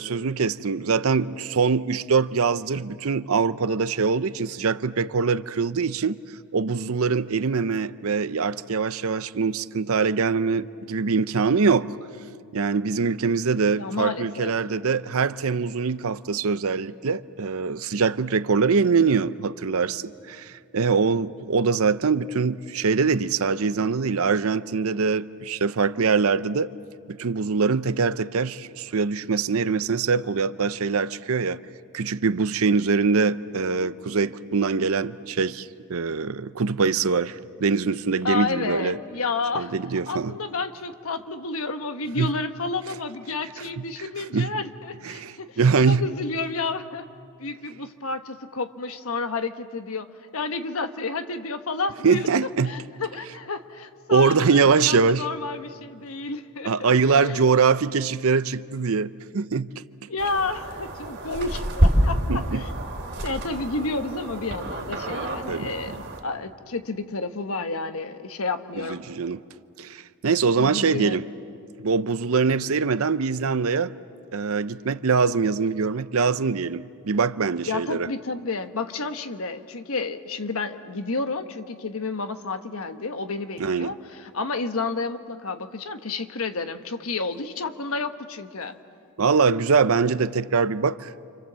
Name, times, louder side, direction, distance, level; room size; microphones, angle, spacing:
voice 1, 0.0-6.2 6.5-12.0 12.5-26.7 27.1-31.6 31.9-37.4 37.6-39.0 39.5-40.3 42.2-42.3 44.3-44.5 45.1-46.0 52.0-52.7 54.1-55.2 56.7-59.7 62.3-62.6 65.5-65.7 68.8-69.4 69.8-71.2 71.8-73.9 74.3-78.1 83.6-83.9 89.2-91.2, right 5 dB, 70° right, 0.6 m, -23 dB
voice 2, 13.8-14.5 38.2-39.8 40.1-45.6 45.8-47.1 47.4-50.1 50.3-52.3 52.6-57.5 60.1-62.7 63.2-69.0 70.5-71.2 77.7-88.7, left 3 dB, 70° left, 1.2 m, -30 dB
sound 1, 60.2-66.2, equal, 50° right, 3.5 m, -27 dB
29.0 x 27.0 x 7.5 m
head